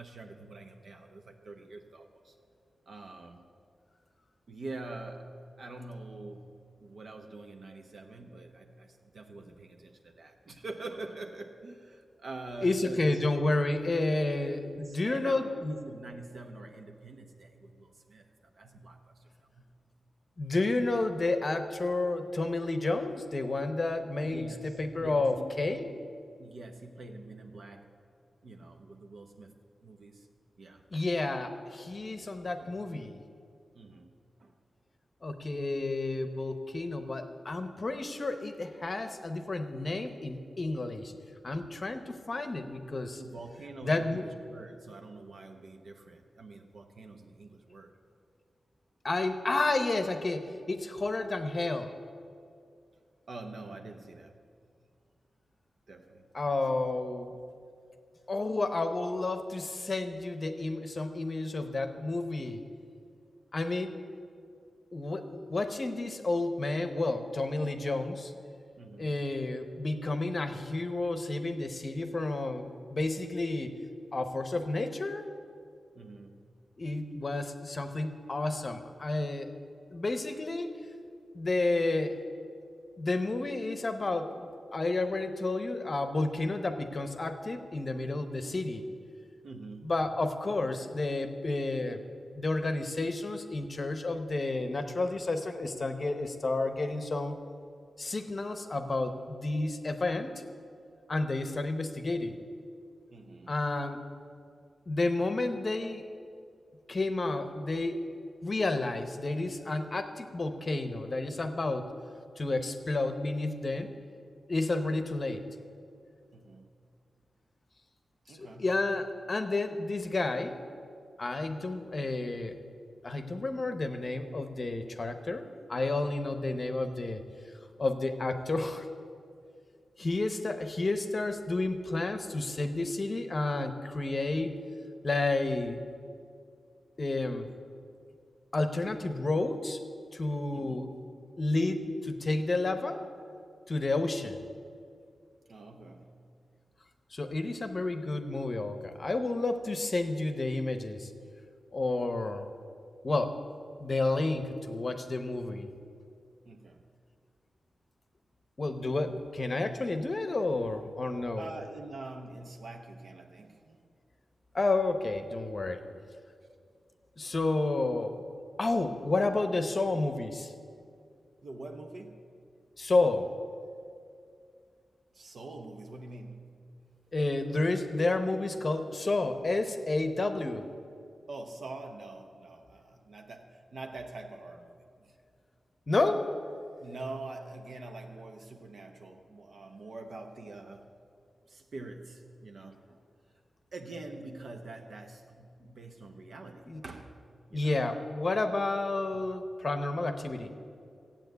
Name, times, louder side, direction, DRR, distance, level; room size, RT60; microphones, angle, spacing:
voice 1, 0.0-2.4 2.9-3.5 4.5-13.2 14.7-18.3 18.5-19.7 24.2-25.6 25.9-26.1 26.4-27.9 28.4-30.3 30.6-30.8 31.9-32.9 33.7-34.1 34.4-34.5 41.5-41.7 43.2-47.9 53.3-54.4 55.9-56.9 58.2-58.3 68.8-69.3 75.9-76.5 89.4-89.9 103.1-103.5 116.3-116.7 118.2-118.7 140.5-140.8 145.5-146.2 156.4-156.8 161.3-163.9 165.7-165.8 171.4-172.2 175.1-176.6 181.3-185.2 186.8-190.9 191.5-193.0 193.7-197.2 197.5-197.9 199.1-199.3, right 2 dB, 60° right, 4 dB, 0.9 m, -45 dB
voice 2, 12.6-15.7 20.4-25.9 30.9-33.2 35.2-41.1 41.4-43.2 43.8-44.2 49.0-51.9 56.3-57.3 58.3-62.6 63.5-64.0 64.9-68.3 69.0-73.7 74.1-75.3 76.8-79.5 79.9-80.8 81.3-82.2 83.0-84.3 84.7-88.9 89.8-92.0 92.4-97.4 98.0-100.3 101.1-102.4 103.5-104.0 104.9-106.1 106.9-108.1 108.4-111.9 112.4-113.9 114.5-115.4 118.4-120.6 121.2-122.6 123.0-125.4 125.7-127.2 127.8-128.9 130.0-134.6 135.0-135.8 137.0-137.5 138.5-139.8 140.1-140.9 141.4-143.0 143.7-144.4 147.1-151.1 151.7-152.4 153.0-153.4 153.8-155.7 158.6-161.5 164.5-165.8 167.2-168.2 168.6-170.5 172.8-173.3 177.1-180.7 185.9-186.4 196.7-196.8 197.5-200.5, left 2 dB, 35° left, 8 dB, 0.8 m, -31 dB
14.5 x 9.0 x 8.0 m, 2.3 s
wide cardioid pair, 175°, 0 cm